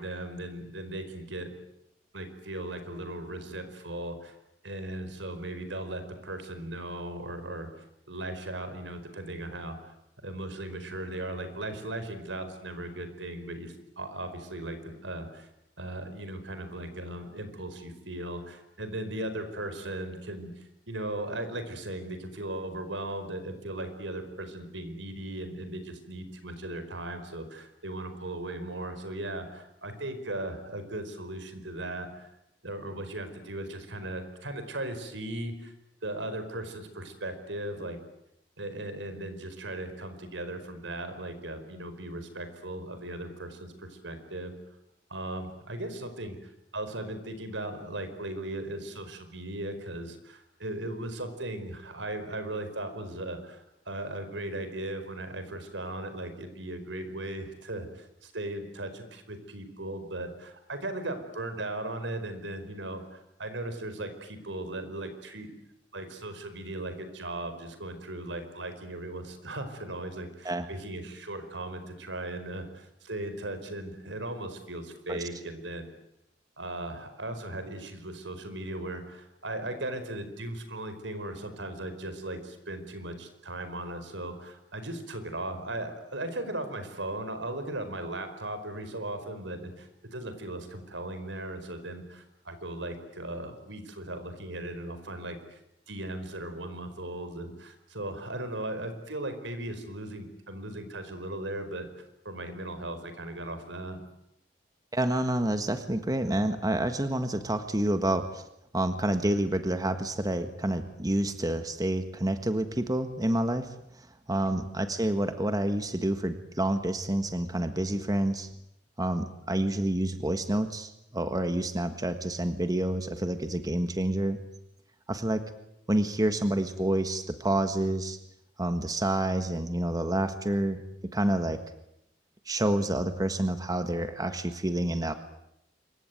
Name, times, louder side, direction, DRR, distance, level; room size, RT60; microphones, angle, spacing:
voice 1, 0.0-1.5 2.1-4.4 4.6-7.7 8.1-9.9 10.2-15.5 15.8-32.3 32.6-35.7 36.0-38.0 38.6-44.5 45.1-65.5 65.9-75.9 76.6-95.6 95.9-104.0, right 1 dB, 80° right, 10 dB, 4.8 m, -37 dB
voice 2, 104.9-108.4 108.7-118.5 119.0-124.4 125.1-125.4 125.9-128.2 128.6-130.8 131.1-131.6 132.4-135.1, right 1 dB, 20° right, 8 dB, 1.6 m, -28 dB
27.0 x 24.0 x 9.3 m, 0.81 s
head